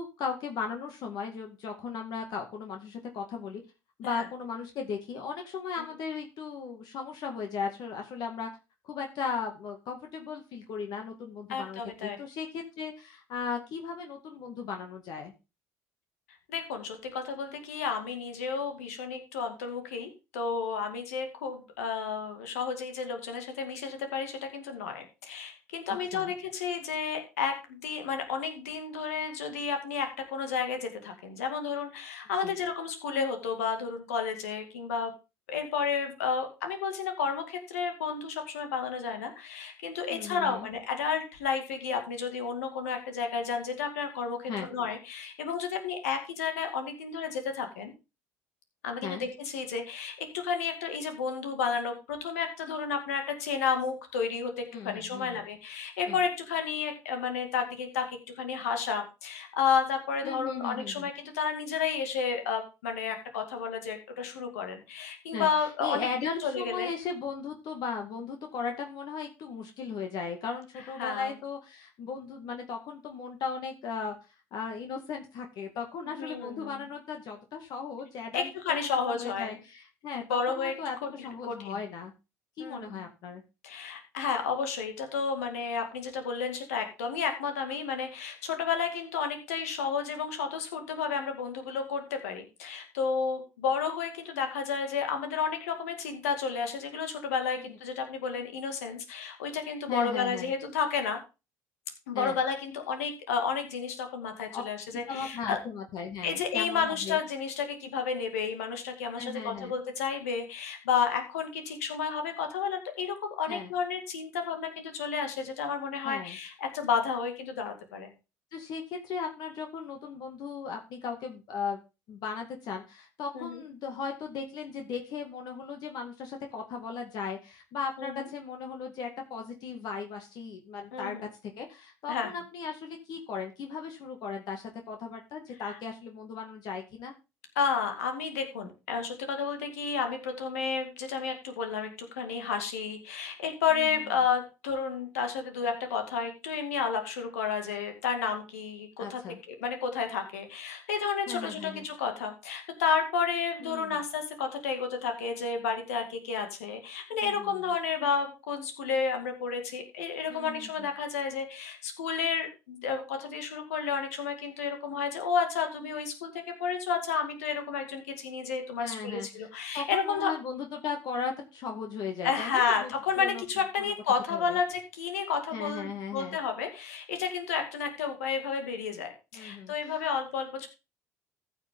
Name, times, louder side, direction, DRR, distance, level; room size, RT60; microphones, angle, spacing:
voice 1, 0.0-3.6 4.0-8.5 8.8-15.3 25.9-26.3 32.4-32.5 40.1-40.7 44.5-44.7 49.0-49.2 54.7-55.5 56.1-56.2 60.2-61.1 65.3-65.5 65.8-74.1 74.5-78.5 78.8-82.1 82.6-83.4 97.6-97.8 99.9-100.5 102.1-102.4 104.5-104.7 104.9-107.2 109.2-109.7 113.5-113.7 116.0-116.4 118.5-121.8 122.1-131.2 131.6-137.1 143.7-143.9 149.0-149.4 151.3-151.8 153.6-154.0 157.2-157.6 160.3-160.9 168.8-169.3 169.7-173.4 173.8-173.9 174.3-174.6 175.5-176.4 179.3-179.7, left 6 dB, 60° left, 3 dB, 2.1 m, -37 dB
voice 2, 11.5-12.2 16.5-35.1 35.5-47.9 48.8-66.9 71.0-71.3 76.0-76.8 78.3-79.5 80.1-80.8 81.0-81.1 81.4-81.8 82.6-83.0 83.6-101.2 102.1-105.6 106.2-118.1 123.3-123.6 128.0-128.3 130.9-131.3 132.1-132.3 137.6-170.3 172.2-180.7, left 6 dB, 85° left, 6 dB, 2.2 m, -31 dB
14.5 x 6.4 x 3.7 m, 0.28 s
hypercardioid pair, 60°, 8 cm